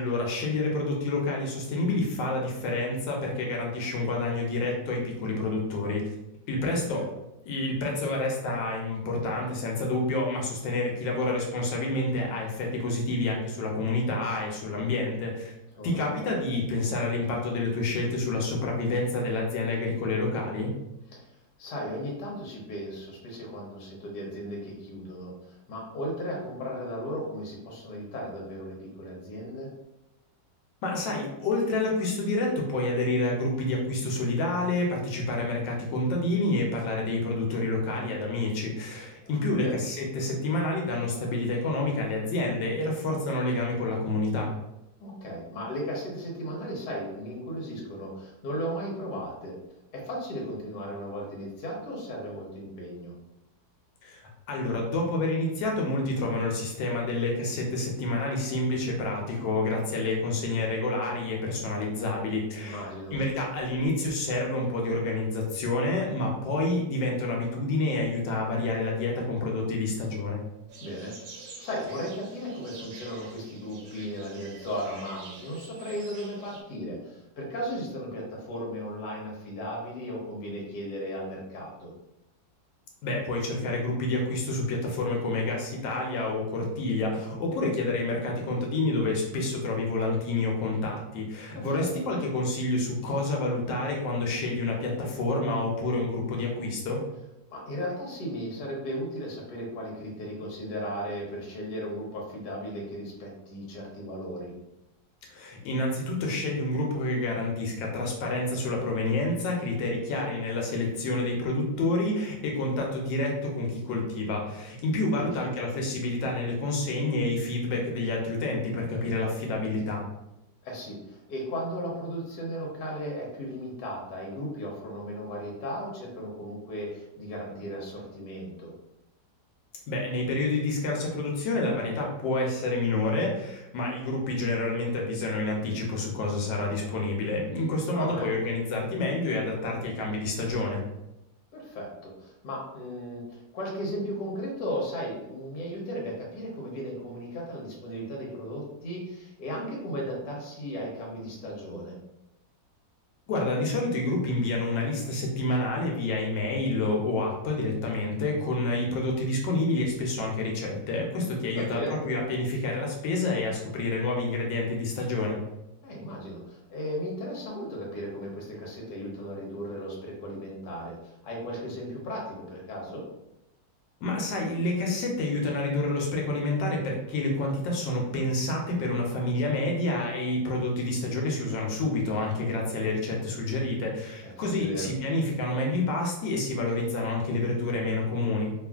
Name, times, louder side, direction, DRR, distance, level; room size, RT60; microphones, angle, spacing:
voice 1, 0.0-6.1 6.5-7.1 7.5-15.5 15.8-20.7 30.8-44.5 54.0-54.2 54.5-70.4 83.0-97.0 105.3-120.0 129.9-140.8 153.3-165.4 174.0-188.5, left 2 dB, 90° left, 0 dB, 1.3 m, -28 dB
voice 2, 6.5-7.0 15.8-16.3 21.1-21.3 21.6-29.7 39.2-39.8 45.0-49.6 49.9-53.1 62.6-63.1 70.8-81.9 91.5-91.9 97.5-104.5 115.1-115.3 120.6-128.7 137.9-138.3 141.5-152.0 161.5-162.0 165.8-173.0 184.2-184.9, equal, 70° left, -2 dB, 1.3 m, -36 dB
sound 1, 70.7-76.6, right 3 dB, 80° right, 1.3 m, -47 dB
3.1 x 2.4 x 2.3 m, 0.90 s
omnidirectional pair, 2.0 m